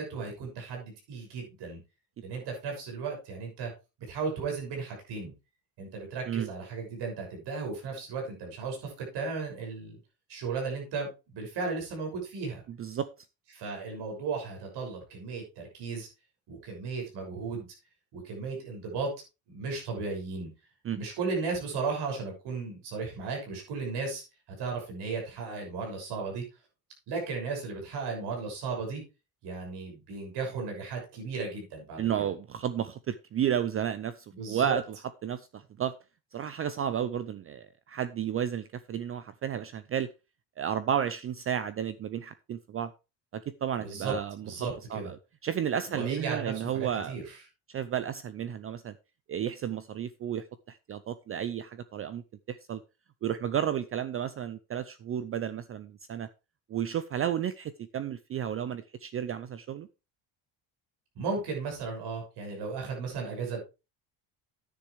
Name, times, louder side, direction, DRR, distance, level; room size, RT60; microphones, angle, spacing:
voice 1, 0.0-1.8 2.2-3.7 4.1-5.3 5.8-10.0 10.3-12.6 13.5-16.1 16.5-17.7 18.1-19.1 19.5-20.5 20.9-24.2 24.6-26.4 27.1-29.0 29.4-32.3 34.3-34.7 43.8-44.1 44.4-45.1 45.9-47.4 61.1-63.6, right 4 dB, 65° right, 2 dB, 6.4 m, -35 dB
voice 2, 32.0-34.8 35.2-35.9 36.3-40.1 40.6-42.9 43.3-44.5 44.9-45.2 45.4-47.2 47.7-48.9 49.3-52.8 53.2-56.3 56.7-59.9, right 9 dB, 35° right, 15 dB, 0.4 m, -32 dB
10.0 x 9.7 x 3.3 m, 0.28 s
cardioid pair, 150°, 43 cm